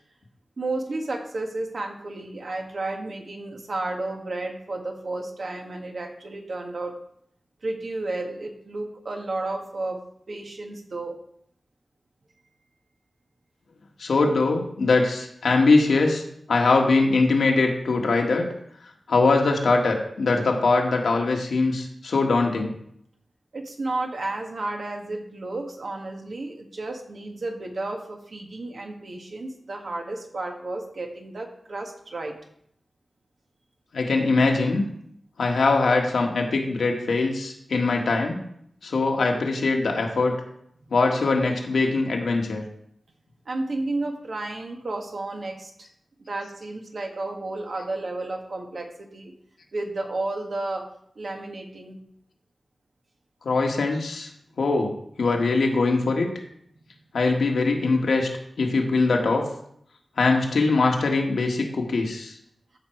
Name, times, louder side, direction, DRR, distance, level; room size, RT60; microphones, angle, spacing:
voice 1, 0.6-7.0 7.6-11.2 23.5-32.4 40.8-40.9 43.4-45.9 46.3-49.3 49.7-50.8 51.1-52.0 56.9-57.0, right 2 dB, 65° right, 2 dB, 1.7 m, -32 dB
voice 2, 14.0-16.2 16.5-18.5 19.1-22.7 33.9-34.8 35.4-38.4 38.8-40.3 40.9-42.6 53.4-54.3 54.6-54.9 55.2-56.3 57.1-58.3 58.6-59.4 60.2-62.3, left 3 dB, 90° left, 1 dB, 1.7 m, -22 dB
14.0 x 5.3 x 4.5 m, 0.72 s
wide cardioid pair, 65°, 0 cm